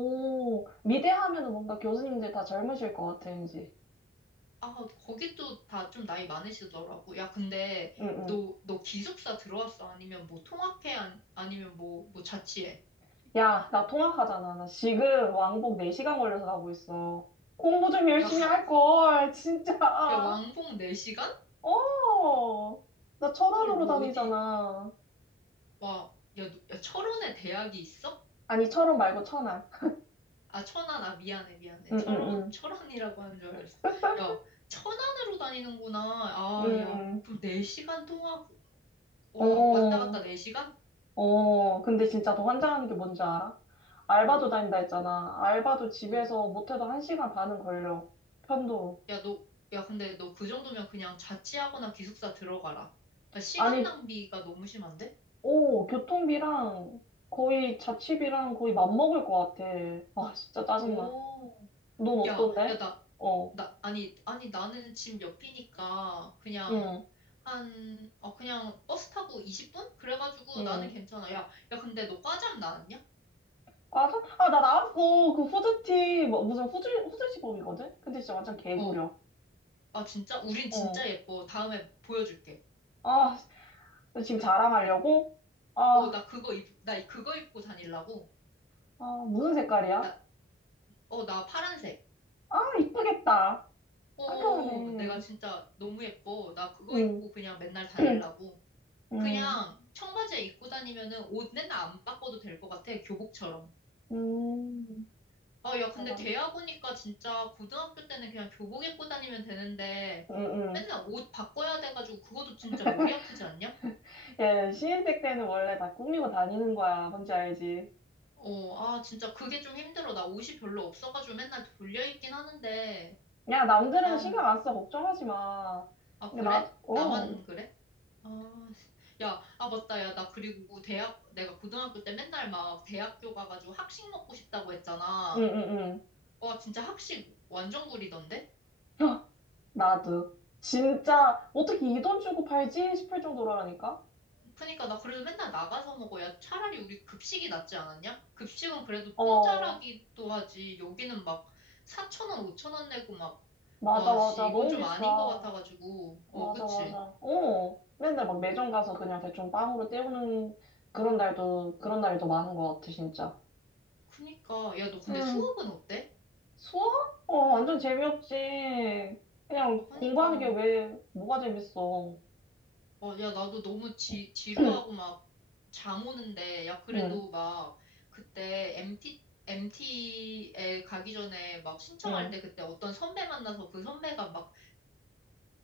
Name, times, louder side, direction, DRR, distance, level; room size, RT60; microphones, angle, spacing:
voice 1, 0.0-3.7 8.0-8.3 13.3-17.2 17.6-20.3 21.6-22.8 23.2-24.9 28.5-29.9 31.9-32.5 33.8-34.2 36.6-37.2 39.4-40.2 41.2-43.5 44.1-48.0 48.5-48.9 53.6-53.9 55.4-57.0 57.3-61.1 62.0-62.7 63.2-63.5 66.7-67.0 70.6-70.9 73.9-79.1 80.7-81.0 83.0-83.7 84.1-85.3 85.8-86.1 89.0-90.0 92.5-93.6 94.4-95.2 96.9-97.2 98.0-98.2 99.1-99.5 104.1-105.0 110.3-110.8 112.8-113.1 113.8-117.9 123.5-125.8 126.3-126.6 126.9-127.4 135.3-136.0 139.0-139.2 139.7-140.2 140.6-144.0 149.2-149.7 153.8-155.4 156.3-157.7 158.0-160.5 160.9-163.3 165.1-165.4 166.6-169.1 169.5-172.1 174.6-174.8 176.9-177.2 182.0-182.3, left 1 dB, 20° left, 2 dB, 1.0 m, -28 dB
voice 2, 4.6-12.8 18.2-18.5 20.1-21.3 23.6-24.3 25.8-26.0 26.3-28.1 30.5-34.3 34.7-37.0 37.2-38.4 39.3-40.7 44.3-44.4 46.1-46.3 49.1-49.4 49.7-52.9 53.3-55.1 60.8-61.7 62.2-62.9 63.5-66.8 67.4-73.0 78.8-79.0 79.9-82.6 85.9-88.2 90.0-90.1 91.1-91.9 94.2-97.0 97.3-98.5 99.2-103.7 105.6-110.2 110.7-113.7 118.4-123.1 124.0-124.3 126.2-126.6 126.9-127.6 128.2-135.4 136.4-138.4 144.6-153.3 153.9-156.9 164.1-166.0 169.9-170.5 173.0-175.1 175.7-179.1 179.5-184.8, left 1 dB, 55° left, 0 dB, 1.8 m, -38 dB
5.8 x 3.2 x 2.2 m, 0.33 s
head